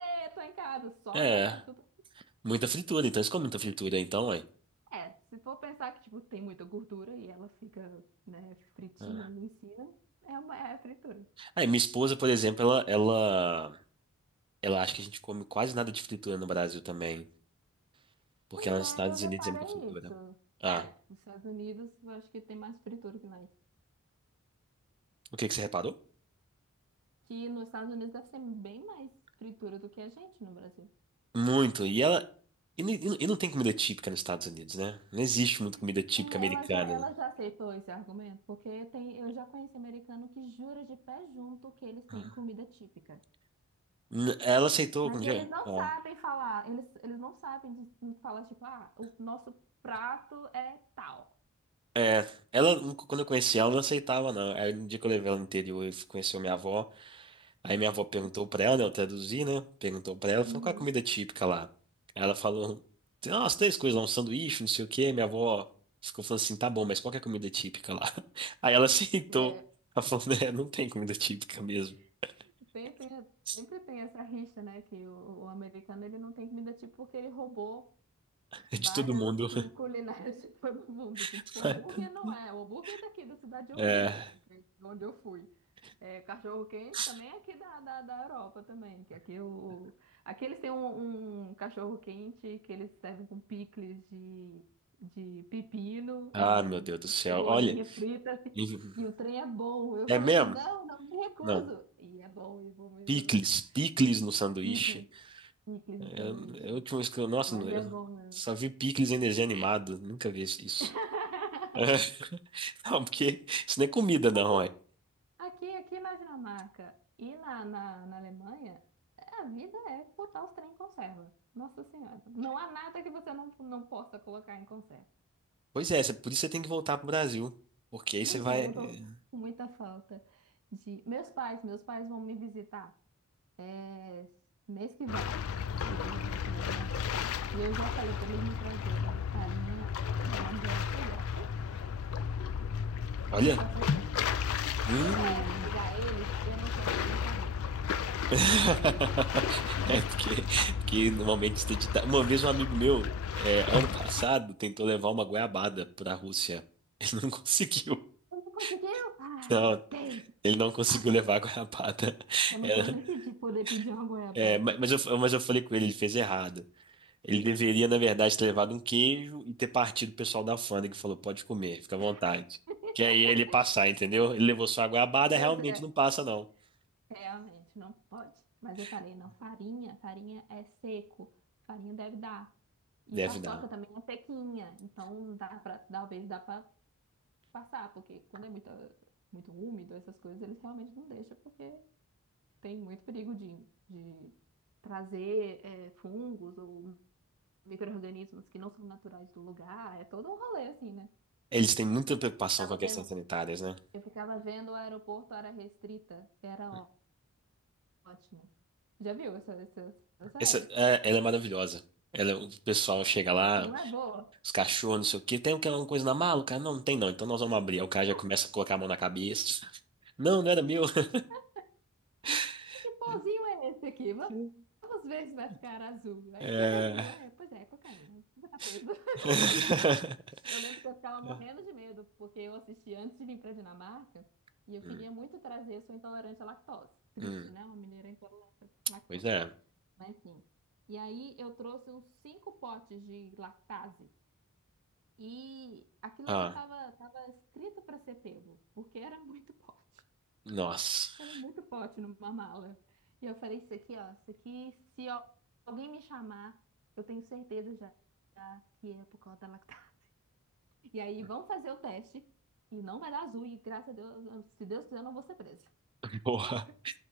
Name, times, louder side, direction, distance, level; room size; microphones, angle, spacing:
voice 1, 0.0-1.6 4.9-9.9 10.2-11.3 18.6-20.4 20.6-20.9 21.3-23.5 27.3-30.9 35.7-35.9 36.2-43.2 45.0-49.6 49.8-51.3 58.2-58.3 60.4-60.9 69.3-69.6 72.7-77.9 78.7-85.5 86.0-94.7 95.0-98.6 99.0-103.3 104.6-105.1 105.7-106.8 107.5-108.4 110.8-111.9 114.3-114.6 115.4-118.8 119.2-125.0 128.2-129.0 129.3-133.0 133.6-134.3 134.7-135.3 135.8-137.2 137.5-139.9 140.2-141.8 143.4-144.1 145.0-147.6 148.5-149.1 158.3-159.5 159.9-160.2 160.9-161.2 162.5-164.8 172.0-172.3 172.7-173.6 175.3-175.8 177.1-178.3 178.6-181.3 181.7-182.5 183.1-186.7 187.5-188.9 189.3-191.8 192.6-194.3 194.8-197.0 197.7-201.1 202.6-203.1 203.9-206.9 208.0-208.5 209.0-210.7 213.6-214.3 218.1-218.3 221.3-221.4 222.8-224.3 224.8-229.5 230.5-234.3 234.7-236.9 237.2-238.5 238.9-239.2 240.0-240.4 240.9-244.1 245.2-249.7 251.0-252.8 253.2-255.2 255.7-256.6 257.0-257.9 258.4-259.9 260.9-262.2 262.7-265.6, right 5 dB, 85° right, 0.5 m, -41 dB
voice 2, 1.1-1.6 2.4-4.4 9.0-9.3 11.4-13.8 14.6-17.2 18.5-19.6 19.9-20.0 20.6-20.8 25.4-25.9 31.3-32.2 32.8-37.0 42.1-42.2 44.1-45.4 45.7-45.9 51.9-57.3 57.6-61.7 62.2-62.8 63.2-65.6 66.0-69.5 70.0-71.9 72.2-72.3 73.5-73.6 78.5-79.6 81.2-82.4 82.8-83.0 83.8-84.3 85.8-85.9 86.9-87.1 96.3-97.7 98.6-98.8 100.1-100.5 101.4-101.6 103.1-105.0 106.0-107.8 108.3-110.9 111.8-114.7 125.7-127.5 127.9-128.7 143.3-143.6 144.9-145.6 148.3-153.1 153.4-156.6 157.0-158.0 158.6-158.7 159.5-159.8 160.1-160.2 160.4-162.9 163.7-163.8 164.4-166.6 167.2-172.4 173.0-176.4 178.8-179.0 183.1-183.6 201.5-203.8 210.4-211.8 212.1-213.7 214.5-219.7 220.2-221.2 222.2-222.8 224.3-224.5 226.4-227.1 228.6-228.8 229.2-230.2 230.4-230.8 234.8-235.0 237.2-237.5 239.1-239.5 246.3-246.5 250.5-251.4 266.0-266.9, right 4 dB, 25° right, 0.4 m, -30 dB
sound 1, 135.1-154.3, left 7 dB, 70° left, 0.4 m, -33 dB
11.0 x 3.7 x 5.2 m
head